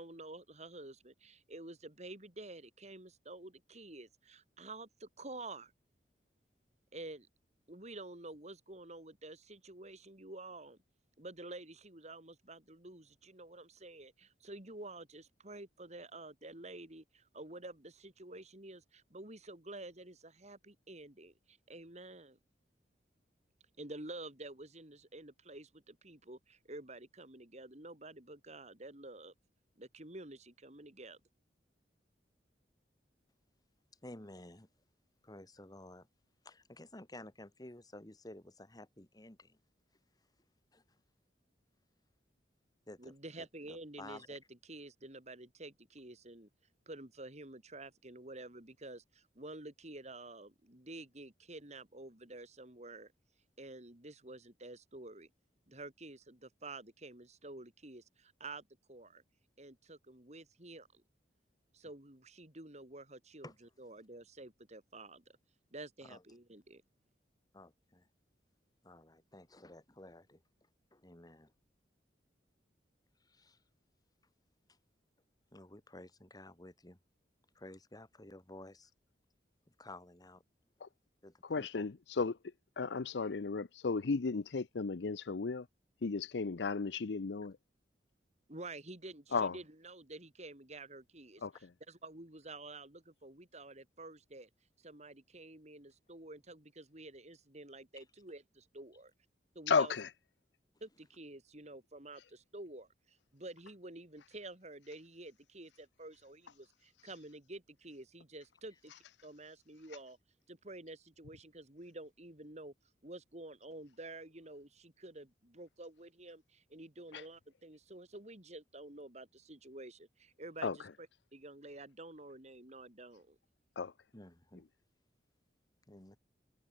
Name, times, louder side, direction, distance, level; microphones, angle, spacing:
voice 1, 0.0-5.7 6.9-7.3 7.7-10.8 11.2-22.4 23.8-29.3 29.8-31.2 43.0-44.4 44.7-46.5 46.9-53.1 53.6-55.3 55.7-59.2 59.6-61.0 61.7-65.4 65.7-66.8 88.5-91.4 91.9-94.5 94.8-99.1 99.6-99.9 100.8-108.9 109.2-110.2 110.5-112.7 113.0-121.1 121.3-123.4, right 2 dB, 40° right, 3.5 m, -50 dB
voice 2, 34.0-34.7 35.2-36.1 36.4-39.6 40.7-40.8 42.9-44.4 63.4-63.6 66.0-66.2 67.5-68.1 68.8-71.5 73.2-73.6 74.7-74.8 75.5-77.0 77.5-78.9 79.8-80.4 81.2-81.8 124.1-124.6 125.9-126.2, left 1 dB, 20° left, 2.0 m, -53 dB
voice 3, 81.4-85.7 86.0-87.6 89.3-89.6 91.4-91.7 99.7-100.1 117.1-117.2 120.6-120.9 123.8-123.9, left 4 dB, 80° left, 0.6 m, -34 dB
head